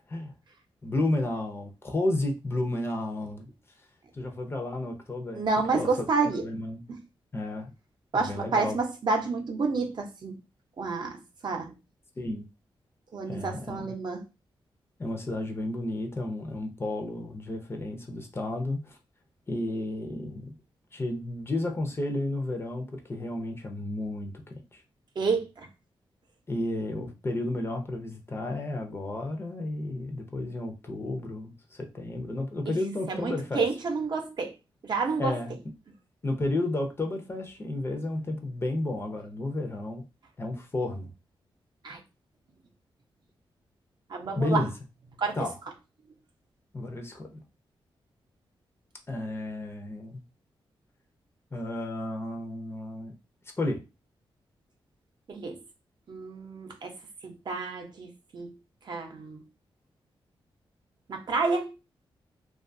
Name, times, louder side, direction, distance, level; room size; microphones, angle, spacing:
voice 1, 0.8-3.5 4.1-5.4 5.7-5.9 6.4-6.8 7.3-7.7 8.1-8.8 12.2-12.5 13.3-13.9 15.0-19.0 19.5-20.6 20.9-24.8 26.5-33.6 35.2-35.6 36.2-40.0 40.4-41.1 44.4-44.7 45.4-45.5 46.7-47.4 49.1-50.2 51.5-53.1 53.6-53.8, left 2 dB, 25° left, 0.5 m, -32 dB
voice 2, 5.3-6.4 8.1-10.4 10.8-11.2 11.4-11.7 13.1-14.2 25.2-25.7 32.7-32.8 33.1-34.5 34.8-35.4 41.8-42.0 44.1-44.6 45.2-45.4 55.3-55.6 56.1-56.9 57.2-58.5 58.9-59.4 61.1-61.7, right 4 dB, 55° right, 0.6 m, -29 dB
2.6 x 2.3 x 2.5 m
wide cardioid pair, 120°, 9 cm